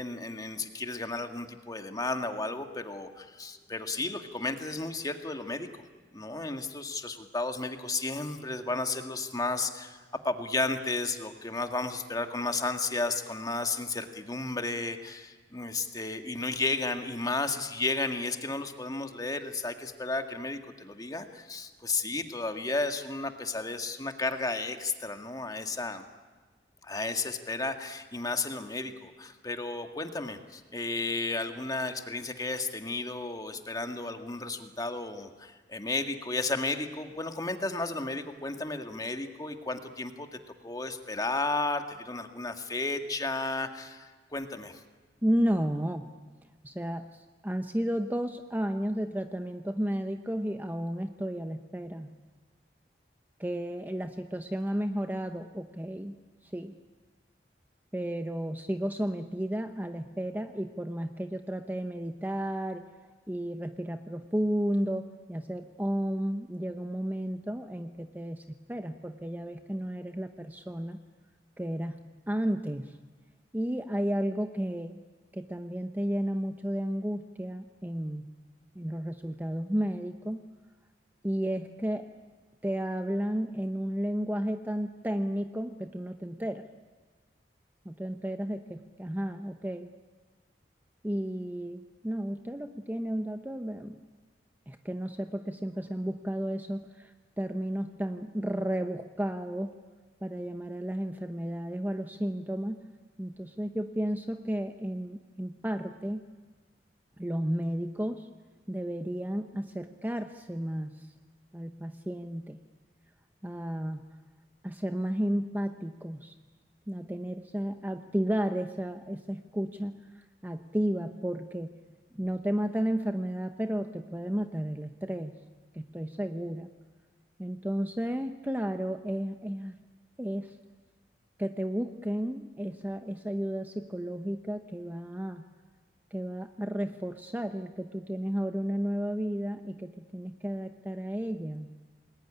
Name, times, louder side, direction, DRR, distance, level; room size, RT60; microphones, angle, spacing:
voice 1, 0.0-5.7 6.1-26.0 26.8-40.4 40.6-44.8, left 3 dB, 20° left, 6 dB, 1.8 m, -33 dB
voice 2, 45.2-46.1 46.6-52.1 53.4-56.2 56.4-56.7 57.9-62.9 63.3-71.0 71.6-73.0 73.5-75.0 75.3-78.3 78.7-80.4 81.2-82.1 82.6-86.6 87.8-89.9 91.0-94.0 94.7-99.7 100.2-102.8 103.2-106.2 107.2-108.3 108.7-111.1 111.5-112.6 113.4-114.1 114.6-116.3 116.9-121.7 122.1-125.4 125.7-126.7 127.4-129.8 130.2-130.6 131.4-135.4 136.1-141.7, equal, 10° right, 7 dB, 0.8 m, -33 dB
28.0 x 20.5 x 10.0 m, 1.4 s
head